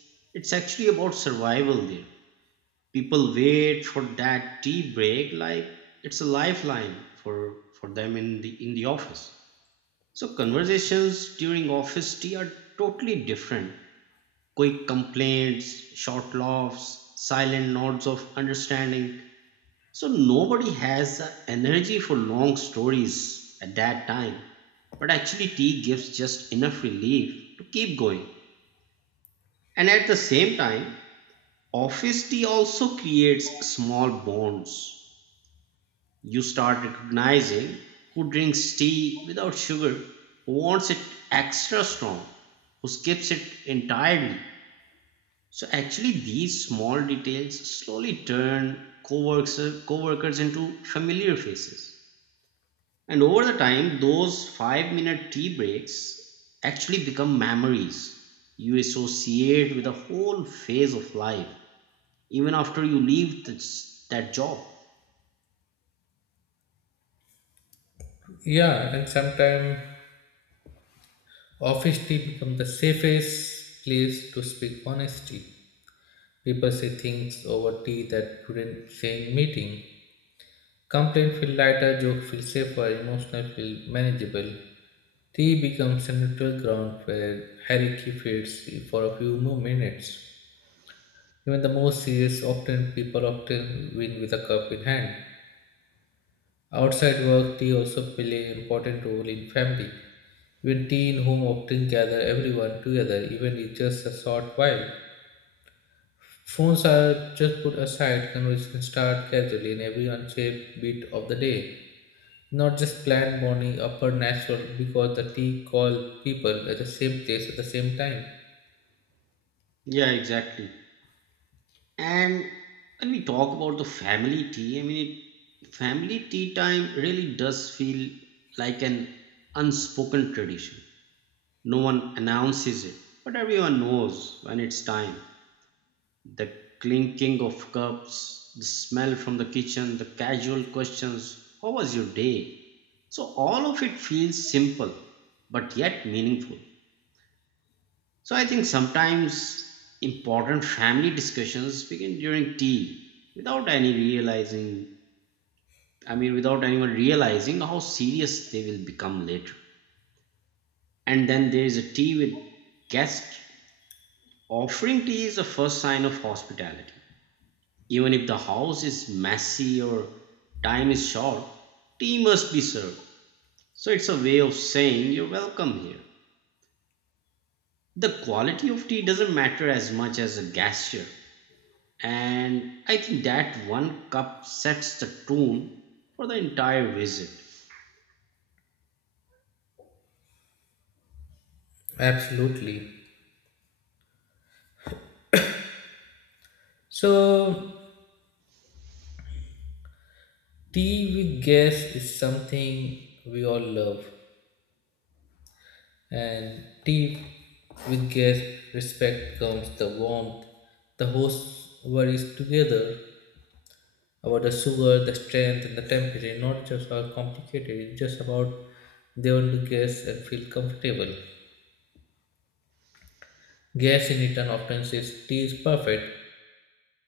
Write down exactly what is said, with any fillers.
It's actually about survival there. People wait for that tea break like it's a lifeline for for them in the in the office. So conversations during office tea are totally different. Quick complaints, short laughs, silent nods of understanding. So nobody has the energy for long stories at that time. But actually tea gives just enough relief to keep going. And at the same time, office tea also creates small bonds. You start recognizing who drinks tea without sugar, who wants it extra strong, who skips it entirely. So actually, these small details slowly turn co-workers, co-workers into familiar faces. And over the time, those five minute tea breaks actually become memories you associate with a whole phase of life, even after you leave this, that job. Yeah, and sometimes office tea become the safest place to speak honesty. People say things over tea that couldn't say in meeting. Complaint feel lighter, joke feel safer, emotional feel manageable. Tea becomes a neutral ground where hierarchy fades for a few more minutes. Even the most serious often people often win with a cup in hand. Outside work, tea also play an important role in family. Even tea in home often gather everyone together, even if just a short while. Phones are just put aside, conversations start casually, and everyone shape bit of the day. Not just planned morning, upper natural, because the tea call people at the same place at the same time. Yeah, exactly. And when we talk about the family tea, I mean, it, family tea time really does feel like an unspoken tradition. No one announces it, but everyone knows when it's time. The clinking of cups, the smell from the kitchen, the casual questions, how was your day? So all of it feels simple, but yet meaningful. So I think sometimes important family discussions begin during tea without any realizing, I mean, without anyone realizing how serious they will become later. And then there is a tea with guests. Offering tea is the first sign of hospitality. Even if the house is messy or time is short, tea must be served. So it's a way of saying you're welcome here. The quality of tea doesn't matter as much as a gesture. And I think that one cup sets the tone for the entire visit. Absolutely. So, tea with guests is something we all love, and tea with guest respect comes the warmth. The host worries together about the sugar, the strength, and the temperature, not just how complicated, it's just about they want to guess and feel comfortable. Gas in return often says tea is perfect,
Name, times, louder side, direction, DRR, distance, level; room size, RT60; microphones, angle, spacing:
voice 1, 0.3-2.1 2.9-5.7 6.0-9.3 10.2-13.7 14.6-19.2 19.9-24.4 25.0-27.4 27.7-28.3 29.8-31.0 31.7-35.0 36.2-37.8 38.2-40.1 40.5-42.3 42.8-44.4 45.5-51.9 53.1-56.2 56.6-58.2 58.6-61.5 62.3-64.7 119.9-120.7 122.0-122.5 123.0-125.1 125.7-128.2 128.5-129.1 129.5-130.8 131.6-132.9 133.3-135.2 136.3-136.5 136.8-141.4 141.6-142.5 143.1-145.0 145.5-146.6 148.3-149.7 150.0-152.9 153.4-154.9 156.0-159.6 161.1-162.4 162.9-163.4 164.5-166.8 167.9-170.1 170.6-171.5 172.0-173.0 173.8-176.0 178.0-181.1 182.0-185.7 186.2-187.8, right 13 dB, 75° right, 12 dB, 0.4 m, -26 dB
voice 2, 68.3-69.8 71.6-75.4 76.5-79.8 80.9-84.5 85.4-90.2 91.5-95.1 96.7-99.9 100.6-104.9 106.5-111.6 112.5-118.3 192.0-192.8 194.8-195.0 195.3-195.6 196.9-197.6 200.7-202.9 203.3-204.1 206.1-207.1 207.8-208.4 208.7-210.3 211.0-213.0 214.2-218.5 219.2-221.2 223.7-226.1, left 8 dB, 70° left, 8 dB, 0.7 m, -25 dB
4.7 x 4.7 x 5.0 m, 1.1 s
cardioid pair, 110°, 17 cm